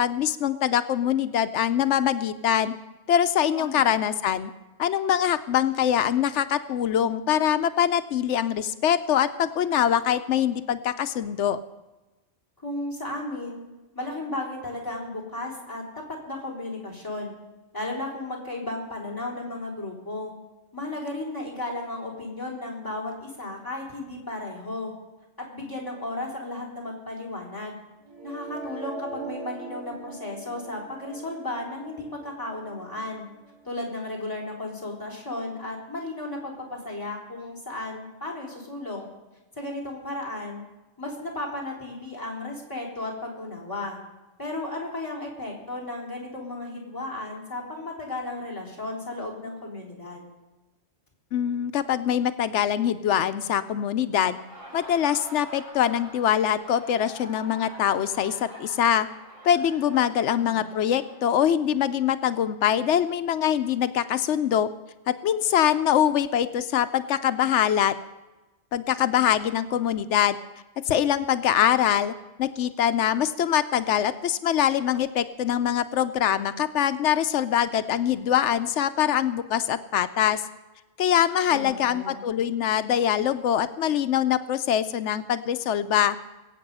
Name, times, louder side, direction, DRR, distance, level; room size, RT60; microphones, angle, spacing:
voice 1, 0.0-2.7 3.1-4.5 4.8-11.6 51.3-54.4 54.7-59.1 59.4-64.7 65.1-67.9 68.7-70.4 70.9-80.4 81.0-86.2, left 10 dB, 85° left, 12 dB, 1.0 m, -23 dB
voice 2, 3.6-3.9 12.6-13.6 13.9-17.3 17.7-20.3 20.7-24.9 25.4-27.8 28.2-33.3 33.6-39.1 39.5-40.6 41.0-44.0 44.4-50.2 60.2-60.8 81.5-82.2, left 2 dB, 15° left, -4 dB, 3.8 m, -34 dB
sound 1, 28.0-34.0, right 3 dB, 80° right, 4.4 m, -41 dB
Laughter, 54.3-61.8, equal, 50° right, 4.2 m, -46 dB
22.0 x 8.5 x 5.4 m, 1.1 s
omnidirectional pair, 1.2 m